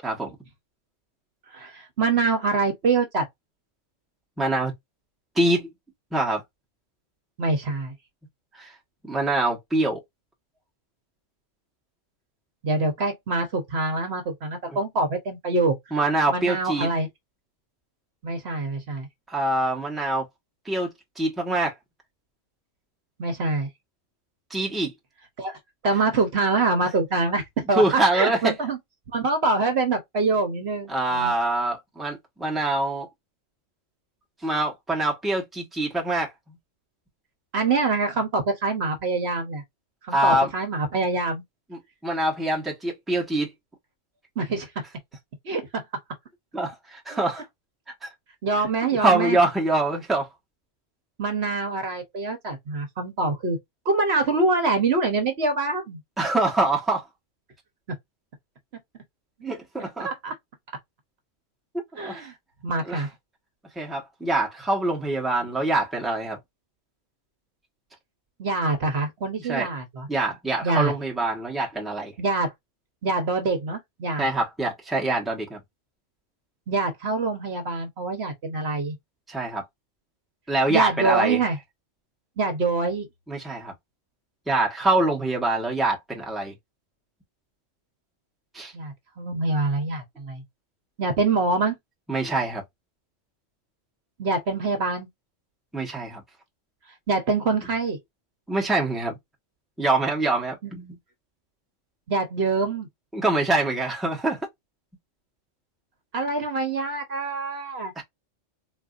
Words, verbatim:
ครับผมมะนาวอะไรเปรี้ยวจัดมะนาวจี๊ดนะครับ ไม่ใช่มะนาวเปรี้ยวเดี๋ยวเดี๋ยวใกล้มาถูกทางแล้วมาถูกทางแล้วแต่ต้องตอบให้เต็มประโยคมะนาวเปรี้ยวจี๊ดอะไรไม่ใช่ไม่ใช่อ่ามะนาวเปรี้ยวจี๊ดมากๆไม่ใช่จี๊ดอีกแต่แต่มาถูกทางแล้วค่ะมาถูกทางแล้วถูกทางแล้วมันต้องมันต้องตอบให้เป็นแบบประโยคนิดนึงอ่ามะมะนาวมะมะนาวเปรี้ยวจี๊ดจี๊ดมากๆอันเนี้ยนะคะคำตอบคล้ายๆหมาพยายามเนี่ยคำตอบคล้ายๆหมาพยายามมะนาวพยายามจะเปรี้ยวจี๊ดไม่ใช่ยอมไหมยอมไหมยอมยอมยอมมะนาวอะไรเปรี้ยวจัดหาคำตอบคือก็มะนาวทุกลูกแหละมีลูกไหนเนี่ยไม่เปรี้ยวบ้างมาค่ะโอเคครับหยาดเข้าโรงพยาบาลแล้วหยาดเป็นอะไรครับหยาดนะคะคนที่ชื่อหยาดเหรอหยาดหยาดเข้าโรงพยาบาลแล้วหยาดเป็นอะไรหยาดหยาดดอเด็กเนาะหยาดใช่ครับหยาดใช่หยาดดอเด็กครับหยาดเข้าโรงพยาบาลเพราะว่าหยาดเป็นอะไรใช่ครับแล้วหยาดเป็นอะไรหยาดย้อยไม่ใช่ครับหยาดเข้าโรงพยาบาลแล้วหยาดเป็นอะไรหยาดเข้าโรงพยาบาลแล้วหยาดเป็นอะไรหยาดเป็นหมอมั้งไม่ใช่ครับหยาดเป็นพยาบาลไม่ใช่ครับหยาดเป็นคนไข้ไม่ใช่เหมือนกันครับยอมไหมครับยอมไหมครับหยาดเยิ้มก็ไม่ใช่เหมือนกันอะไรทำไมยากอ่ะ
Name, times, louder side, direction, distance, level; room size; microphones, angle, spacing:
voice 1, 0.0-0.3 4.4-4.7 5.3-5.7 6.1-6.4 8.5-8.7 9.0-10.0 15.9-16.9 19.3-20.3 20.6-20.9 21.2-21.7 24.5-24.9 27.7-28.5 30.9-33.1 34.4-36.3 40.1-40.5 41.7-43.5 46.5-47.4 48.0-48.1 49.0-50.3 56.2-57.0 59.4-60.1 62.0-62.2 62.9-63.0 63.7-66.4 69.4-69.7 70.1-72.1 74.2-75.6 79.3-79.6 80.5-81.4 83.3-83.7 84.5-86.5 88.5-88.7 92.1-92.6 95.7-96.2 98.5-99.2 99.8-101.0 103.1-104.4 108.0-108.1, right 2 dB, ahead, 1.2 m, -24 dB
voice 2, 1.5-3.2 7.4-7.9 12.6-15.8 16.3-17.1 18.2-19.1 23.2-23.7 25.4-25.6 25.8-27.8 28.1-28.8 29.1-31.3 37.5-39.6 40.1-41.4 44.4-44.7 45.4-45.6 48.4-49.4 51.2-53.6 53.8-56.0 60.0-60.3 62.0-62.3 62.6-63.1 68.4-70.1 70.6-70.9 72.2-72.5 73.0-74.3 76.7-79.0 80.7-81.6 82.4-83.1 88.7-90.4 91.0-91.8 94.2-95.1 97.1-98.0 100.6-100.7 102.1-102.9 106.1-108.0, right 3 dB, 60° right, 1.1 m, -25 dB
4.1 x 2.6 x 2.4 m
omnidirectional pair, 1.3 m